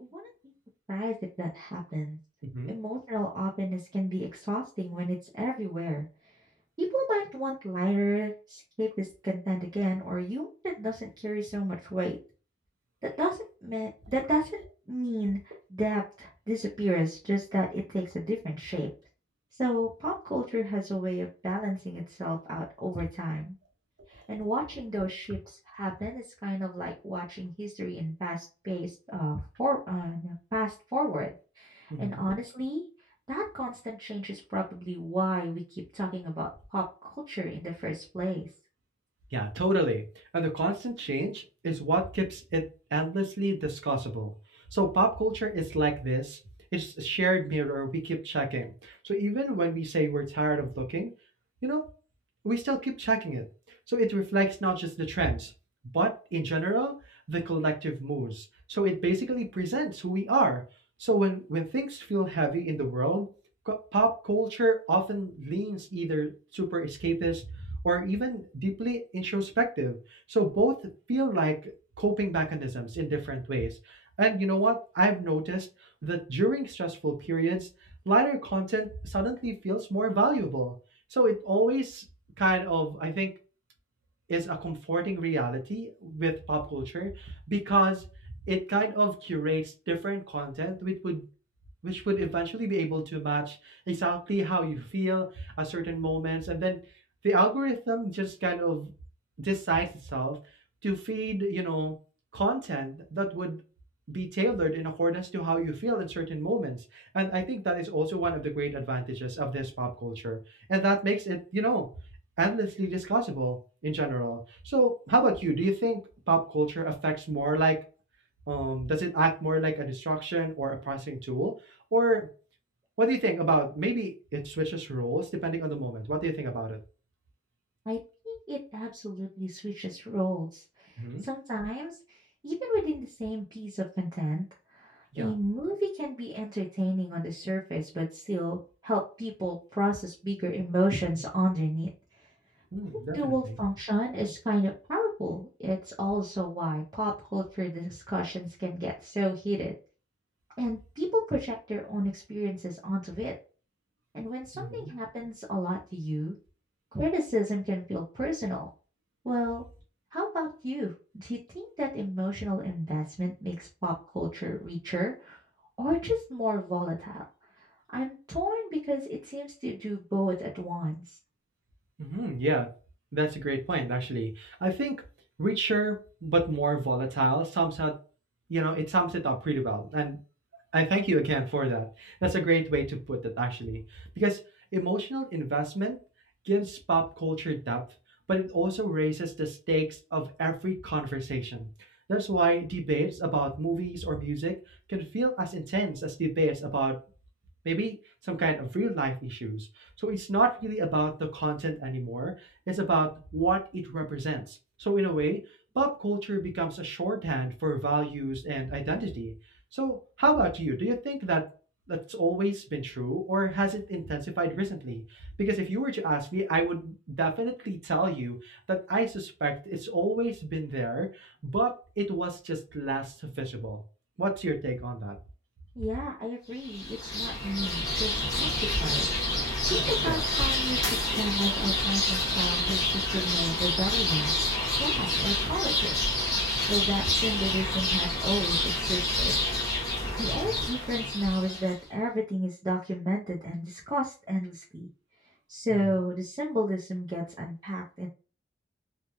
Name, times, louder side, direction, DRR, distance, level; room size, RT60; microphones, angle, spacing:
voice 1, 0.0-0.3 0.9-2.2 2.7-6.1 6.8-12.2 13.0-14.6 14.9-18.9 19.6-23.6 24.1-31.3 31.6-32.8 33.3-38.5 127.9-128.0 128.2-130.9 131.2-134.5 134.7-141.9 143.1-149.7 150.6-153.3 154.1-156.4 156.9-158.7 159.2-159.6 160.1-165.4 165.8-167.2 167.9-171.0 225.8-229.1 229.4-239.4 240.2-244.9 245.5-248.1, equal, 20° right, -5 dB, 0.5 m, -32 dB
voice 2, 2.4-2.7 31.9-32.3 39.3-40.0 40.3-42.6 42.9-44.3 44.7-46.4 46.7-51.1 51.6-51.8 52.4-53.4 53.9-55.5 55.9-56.9 57.3-60.6 61.0-63.3 63.7-67.4 67.8-70.0 70.3-70.8 71.1-71.6 72.0-75.7 76.0-77.7 78.1-80.7 81.1-82.0 82.4-83.3 84.3-88.0 88.5-91.2 91.8-96.8 97.2-98.9 99.4-100.4 100.8-101.9 102.3-103.6 104.1-110.4 110.7-111.9 112.4-113.6 113.8-114.4 114.6-116.0 116.3-117.8 118.5-121.5 121.9-122.3 123.0-126.8 131.0-131.2 135.1-135.3 142.7-143.3 154.5-154.9 172.0-172.7 173.1-174.9 175.4-176.0 176.2-177.9 178.5-180.2 180.7-184.4 184.7-186.0 186.5-187.8 188.3-191.7 192.1-194.5 194.9-197.0 197.6-198.0 198.2-199.7 200.0-202.3 202.7-205.4 205.7-209.3 209.7-211.4 211.9-215.0 215.4-223.8 224.2-225.2 229.7-230.2 234.9-235.3 240.3-240.6, right 2 dB, 70° right, 5 dB, 0.5 m, -28 dB
sound 1, 226.6-241.8, left 1 dB, 20° left, 0.8 m, -28 dB
2.3 x 2.1 x 2.8 m, 0.34 s
head